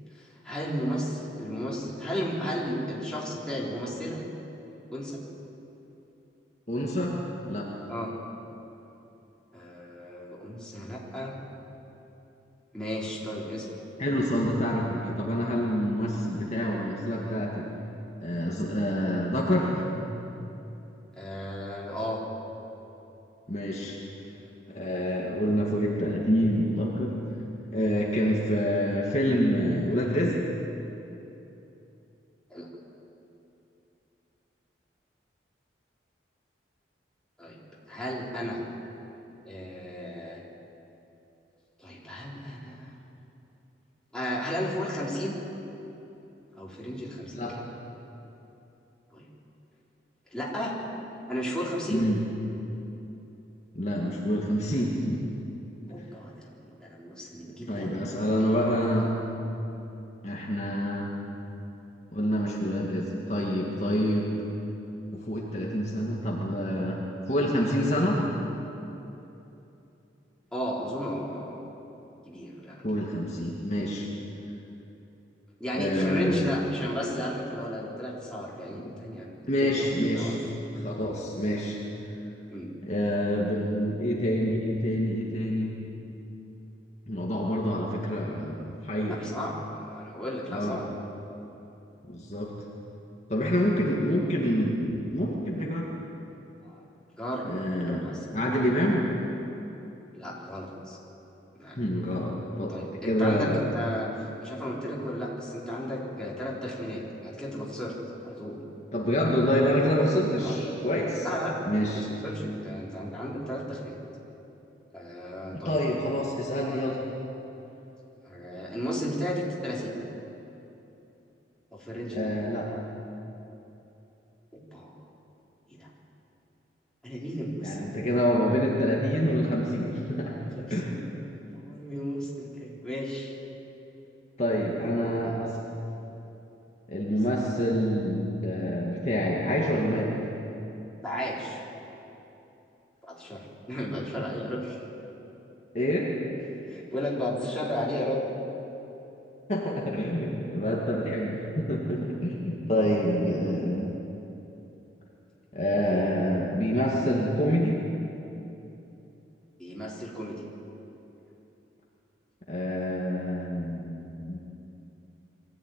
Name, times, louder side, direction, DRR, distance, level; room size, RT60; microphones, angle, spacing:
voice 1, 0.1-4.2 4.9-5.2 7.9-8.1 9.5-11.3 12.7-13.7 21.1-22.2 32.5-32.7 37.4-37.6 37.9-38.6 39.4-40.4 41.8-43.0 44.1-45.4 46.5-47.7 49.1-49.2 50.3-50.7 51.3-52.0 55.9-57.9 58.4-58.6 70.5-71.6 72.3-72.8 75.6-79.3 79.6-79.9 80.1-80.4 82.5-82.7 89.1-90.8 96.6-96.8 97.2-97.5 97.8-98.2 100.1-101.0 101.5-102.0 102.7-104.1 104.4-107.9 108.2-108.6 110.4-110.6 111.2-114.0 114.9-115.8 118.3-119.9 121.7-122.4 124.5-124.9 125.7-125.9 127.0-127.9 130.4-131.1 131.5-133.3 141.0-141.6 143.0-144.8 146.7-148.3 159.6-160.4, equal, 5° left, -6 dB, 4.0 m, -34 dB
voice 2, 6.7-7.2 7.5-7.7 14.0-17.7 18.2-20.1 23.5-24.0 24.7-27.2 27.7-30.4 47.3-47.6 51.9-52.2 53.7-55.3 57.6-59.1 60.2-61.1 62.1-64.4 65.1-67.0 67.3-68.2 72.8-74.1 75.7-76.4 78.8-78.9 79.5-80.4 80.8-81.8 82.8-85.8 87.1-89.3 90.5-90.8 92.1-92.5 93.3-95.9 97.4-98.1 98.3-99.1 101.7-103.6 108.9-111.3 111.7-112.0 115.5-117.0 122.1-122.7 127.6-130.4 130.7-131.0 134.4-135.6 136.9-140.1 145.7-146.2 149.5-153.9 155.5-157.8 162.5-164.4, equal, 40° left, -3 dB, 2.3 m, -27 dB
23.0 x 15.0 x 9.3 m, 2.9 s
head